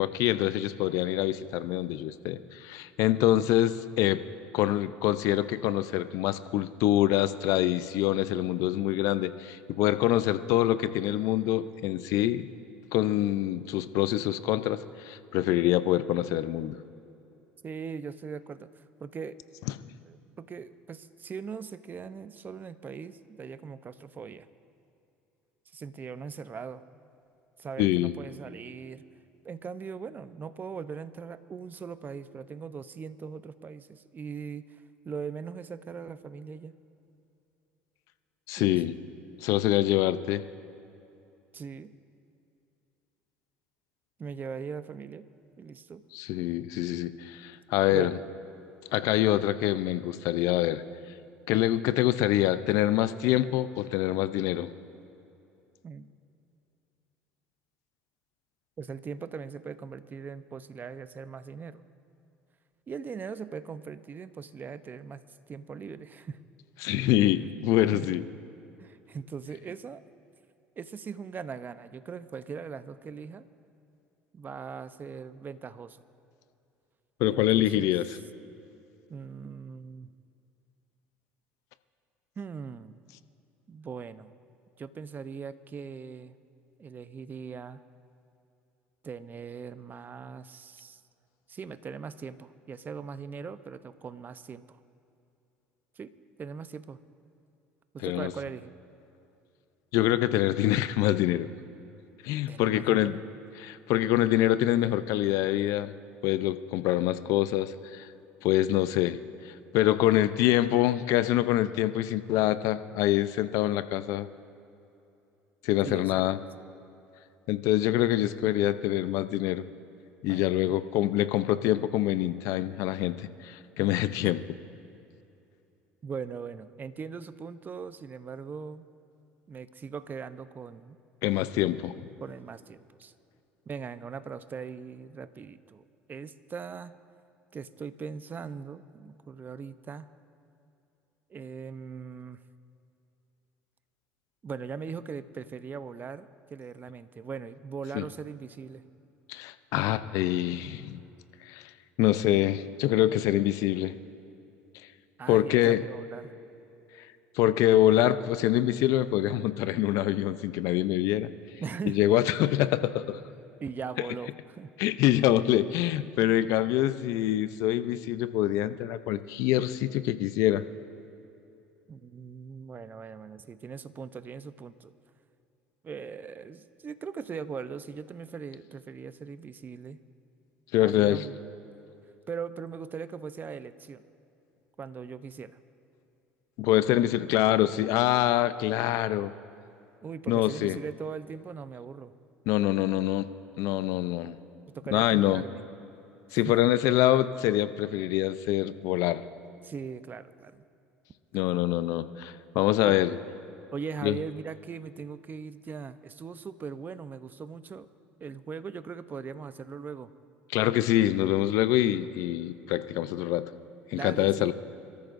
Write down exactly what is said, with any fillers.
aquí, entonces ellos podrían ir a visitarme donde yo esté. Entonces, eh, con- considero que conocer más culturas, tradiciones, el mundo es muy grande y poder conocer todo lo que tiene el mundo en sí, con sus pros y sus contras, preferiría poder conocer el mundo. Sí, yo estoy de acuerdo. Porque, porque pues, si uno se queda en el- solo en el país, daría como claustrofobia. Se sentiría uno encerrado, saber que no puede Sí. salir. En cambio, bueno, no puedo volver a entrar a un solo país, pero tengo doscientos otros países. Y lo de menos es sacar a la familia ya. Y listo. Sí, solo sería llevarte. Sí, me llevaría a la familia. Y listo. Sí, sí, sí, sí. A ver, Bueno, acá hay otra que me gustaría ver. ¿Qué le- qué te gustaría? ¿Tener más tiempo o tener más dinero? mm, pues el tiempo también se puede convertir en posibilidades de hacer más dinero. Y el dinero se puede convertir en posibilidad de tener más tiempo libre. Sí, bueno, sí. Entonces, esa, ese sí es un gana-gana. Yo creo que cualquiera de las dos que elija va a ser ventajoso. Pero ¿cuál elegirías? Entonces, mm, hmm, bueno, yo pensaría que elegiría tener más, sí, me- tener más tiempo y hacer más dinero, pero to- con más tiempo. Sí, tener más tiempo. ¿Usted Tener cuál, más- cuál elige? Yo creo que tener dinero, más dinero. Tener Porque más con dinero. el, porque con el dinero tienes mejor calidad de vida, puedes lo- comprar más cosas, pues no sé. Pero con el tiempo, ¿qué hace uno con el tiempo y sin plata? Ahí sentado en la casa sin Sí, hacer es nada. cierto. Entonces yo creo que yo escogería tener más dinero y ya Bueno, luego com- le compro tiempo como en In Time a la gente que me dé tiempo. bueno, bueno. Entiendo su punto, sin embargo, me sigo quedando con, En más tiempo. con el más tiempos. Venga, venga, una para usted ahí rapidito. Esta que estoy pensando, me ocurrió ahorita. em, bueno, ya me dijo que prefería volar que leer la mente. Bueno, y volar o Sí. ser invisible. Ay, no sé, yo creo que ser invisible. Ay, en Porque, cambio, volar. porque volar, pues, siendo invisible, me podría montar en un avión sin que nadie me viera y llego a todo lado Y ya voló. y ya volé. Pero en cambio, si soy invisible, podría entrar a cualquier sitio que quisiera. Mm, Bueno, bueno, bueno, sí, tiene su punto, tiene su punto. Eh, sí, creo que estoy de acuerdo. Sí, yo también feri- preferiría ser invisible. Sí, ¿verdad? Haría, un- pero, pero me gustaría que fuese a elección, cuando yo quisiera. Poder ser invisible, claro, sí. Ah, claro. Uy, porque No, ser sí. invisible todo el tiempo no me aburro. No, no, no, no, no. No, no, no. Me tocaría Ay, no. turnarme. Si fuera en ese lado, sería, preferiría ser volar. Sí, claro, claro. No, no, no, no. Vamos a ver. Bueno, oye Yo- Javier, mira que me tengo que ir ya. Estuvo súper bueno, me gustó mucho el juego. Yo creo que podríamos hacerlo luego. Claro que sí, nos vemos luego y, y practicamos otro rato. Encantado Dale, de saludar. sí.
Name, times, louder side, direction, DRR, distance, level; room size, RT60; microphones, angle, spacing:
voice 1, 0.0-4.2 4.5-12.5 12.9-16.7 27.8-28.1 38.5-38.9 39.4-40.4 46.1-48.1 48.9-50.8 51.5-54.7 66.8-68.2 77.2-78.1 98.0-98.3 99.9-101.5 102.2-103.2 103.6-105.9 106.2-108.1 108.4-109.2 109.7-114.3 115.6-116.4 117.5-119.7 120.2-124.4 131.2-131.9 147.9-148.0 149.3-151.0 151.5-151.6 152.0-153.9 155.3-155.8 157.4-161.3 161.9-163.2 164.8-170.6 180.7-181.3 186.6-189.3 190.3-190.8 192.5-193.3 193.6-194.3 194.9-195.4 196.3-199.2 201.3-203.2 204.0-204.2 210.5-213.5 213.9-214.5, left 14 dB, 70° left, 13 dB, 0.6 m, -25 dB
voice 2, 17.6-19.4 20.0-24.5 25.7-26.8 27.6-29.0 29.4-36.7 38.6-38.8 41.5-41.9 44.2-45.3 45.6-46.0 47.9-48.2 55.8-56.1 58.8-61.8 62.9-65.2 65.5-66.4 66.9-67.5 67.9-68.2 68.8-70.0 70.8-73.5 74.3-76.0 77.3-77.9 79.1-80.1 82.4-83.0 83.7-84.4 84.8-86.4 86.8-87.8 89.0-91.0 91.5-94.8 96.0-96.1 96.4-97.0 97.9-98.7 102.5-103.2 115.8-116.3 120.3-120.8 124.2-124.3 126.0-128.9 129.5-131.0 132.2-133.1 133.7-135.8 136.1-136.9 137.5-140.1 141.3-142.4 144.4-146.3 146.5-148.8 155.2-156.3 161.6-162.0 163.6-164.7 171.9-174.9 175.8-180.0 180.8-181.4 182.3-184.0 184.8-185.6 190.0-192.1 194.7-195.6 196.3-196.6 199.6-200.6 202.8-203.0 203.7-207.9 208.2-210.1 213.9-214.5, right 6 dB, 35° right, 13 dB, 0.7 m, -40 dB
28.0 x 13.5 x 2.6 m, 2.8 s
supercardioid pair, 80°, 6 cm